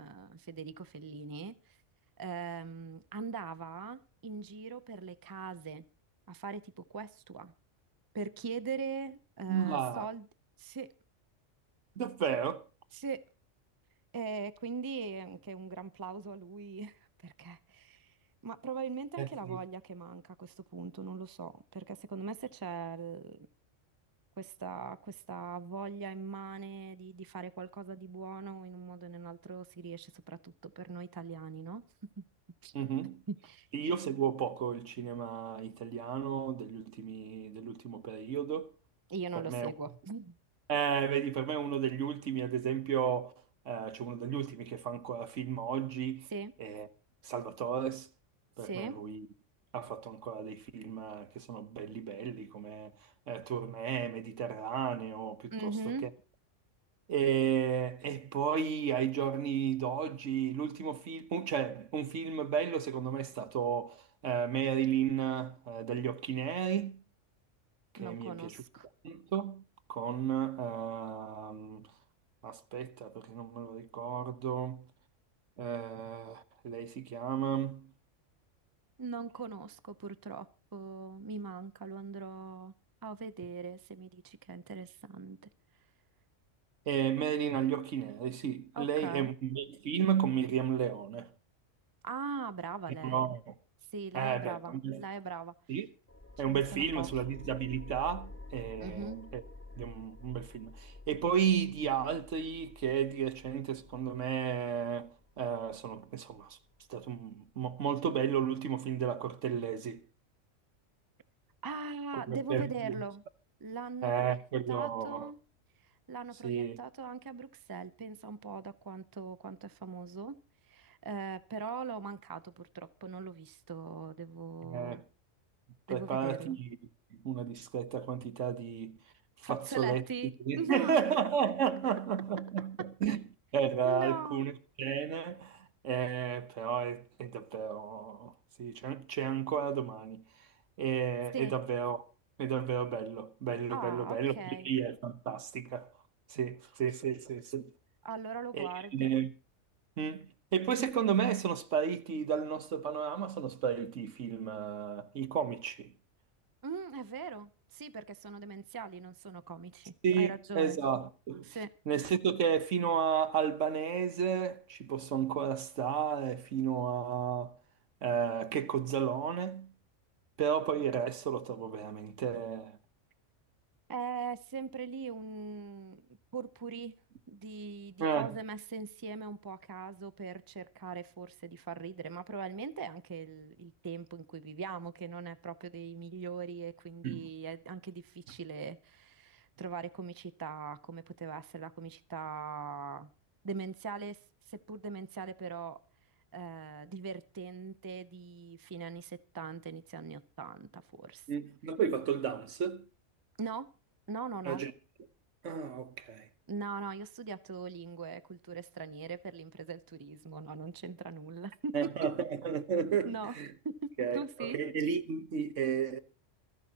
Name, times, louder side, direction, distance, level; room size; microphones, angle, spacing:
voice 1, 0.0-1.8 2.2-5.8 6.3-7.5 8.1-10.3 10.6-10.9 12.9-13.2 14.1-18.1 18.4-23.5 24.4-31.8 32.2-32.3 32.6-32.7 33.3-33.7 39.1-40.4 46.3-46.5 48.6-49.0 55.5-56.1 68.0-68.9 79.0-82.7 83.0-85.4 88.7-89.3 92.0-93.3 93.9-95.5 96.5-97.1 98.8-99.2 111.6-113.2 113.6-114.4 114.7-115.4 116.1-120.4 120.7-125.0 125.9-126.6 129.4-131.0 133.8-134.4 141.3-141.5 143.7-144.7 148.0-149.1 156.6-160.8 161.4-161.7 173.9-176.0 176.3-176.9 177.3-193.1 193.4-194.2 194.5-195.8 196.3-201.3 203.4-203.7 204.1-204.6 206.5-211.8 212.8-213.4 213.6-213.7 214.1-214.6, right 5 dB, 30° right, 0.4 m, -41 dB
voice 2, 9.5-10.1 12.0-12.6 19.2-19.6 32.7-33.2 33.7-38.7 39.3-39.7 40.7-43.3 43.7-46.3 46.6-46.9 47.2-48.1 48.6-49.3 49.7-52.9 53.3-55.7 57.1-67.0 68.0-68.6 69.0-69.6 69.9-71.8 72.4-74.8 75.6-77.9 86.9-91.3 93.0-93.5 94.1-95.0 95.7-95.9 96.4-99.4 99.8-106.6 106.9-110.0 112.1-113.0 114.0-115.3 116.4-116.8 124.6-125.0 125.9-126.7 127.1-129.0 129.5-130.0 130.5-133.2 133.5-134.5 134.8-138.3 138.6-140.2 140.8-142.0 142.4-145.9 146.3-147.7 148.5-149.3 150.0-155.9 160.0-161.5 161.9-167.5 168.0-169.7 170.4-172.8 178.0-178.4 187.0-187.3 201.3-202.8 204.4-204.7 205.4-206.3 211.7-213.5 214.0-216.0, right 8 dB, 75° right, 1.3 m, -33 dB
sound 1, 96.1-107.1, left 2 dB, 10° left, 0.9 m, -51 dB
26.5 x 10.5 x 2.8 m
omnidirectional pair, 1.3 m